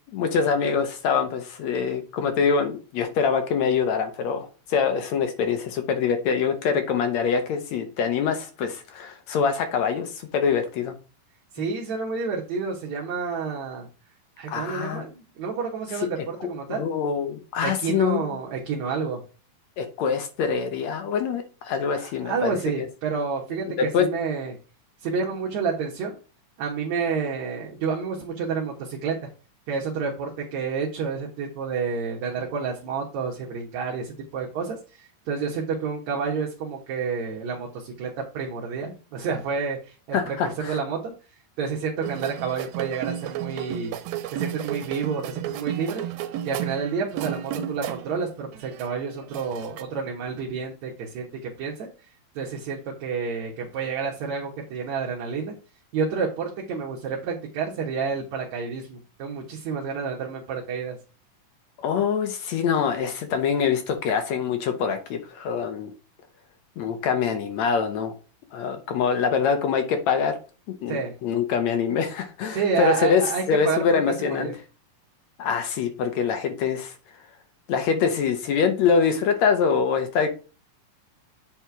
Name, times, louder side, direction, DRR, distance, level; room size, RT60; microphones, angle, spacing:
voice 1, 0.1-10.9 14.5-15.0 16.7-18.2 19.8-22.9 23.7-24.1 40.1-40.8 61.8-65.9 66.8-68.1 68.5-70.3 70.8-73.2 73.5-74.5 75.4-76.9 77.7-80.3, left 6 dB, 65° left, 7 dB, 1.8 m, -24 dB
voice 2, 11.5-13.9 14.4-16.9 17.6-19.2 22.0-24.6 25.0-26.2 26.6-29.2 29.7-41.1 41.6-43.9 44.3-46.0 46.4-51.9 52.3-55.5 55.9-61.0 70.9-71.1 72.5-74.5, right 5 dB, 60° right, -2 dB, 2.4 m, -29 dB
sound 1, 42.0-48.2 48.5-49.8, right 11 dB, 85° right, 2.6 m, -33 dB
8.4 x 4.5 x 4.5 m, 0.34 s
omnidirectional pair, 4.1 m